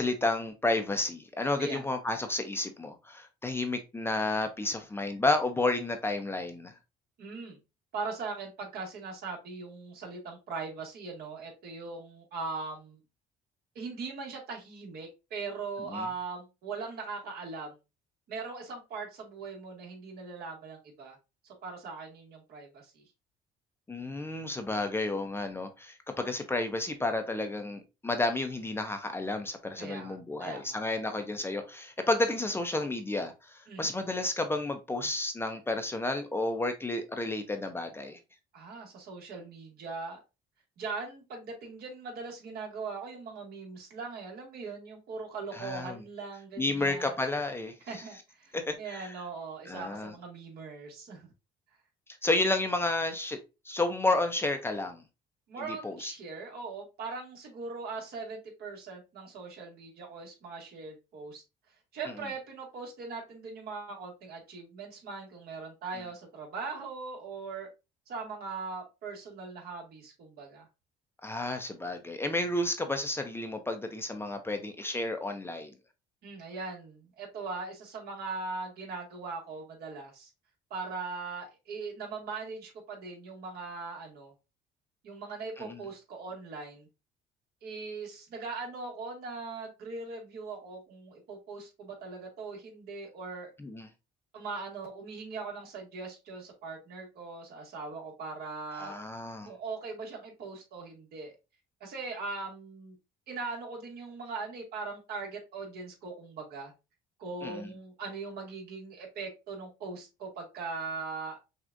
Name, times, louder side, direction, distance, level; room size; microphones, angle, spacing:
voice 1, 0.0-6.7 15.9-16.1 23.9-38.2 45.5-46.0 46.6-48.0 48.5-49.1 49.7-50.1 52.2-53.4 53.7-55.0 55.6-56.1 71.2-75.7 85.6-85.8 93.6-93.9 98.7-99.5 107.4-107.7, left 2 dB, 15° left, 0.6 m, -31 dB
voice 2, 7.2-7.6 7.9-13.0 13.8-17.8 18.3-21.2 21.4-23.0 29.8-31.3 33.7-33.9 38.5-40.2 40.8-47.2 47.9-51.3 55.5-61.4 61.9-67.7 68.1-70.7 76.2-80.3 80.7-84.3 85.0-86.9 87.6-93.5 94.3-99.0 99.4-101.3 101.8-102.9 103.3-106.7 107.2-111.4, right 4 dB, 65° right, 1.8 m, -40 dB
6.1 x 2.4 x 2.5 m
cardioid pair, 110°, 17 cm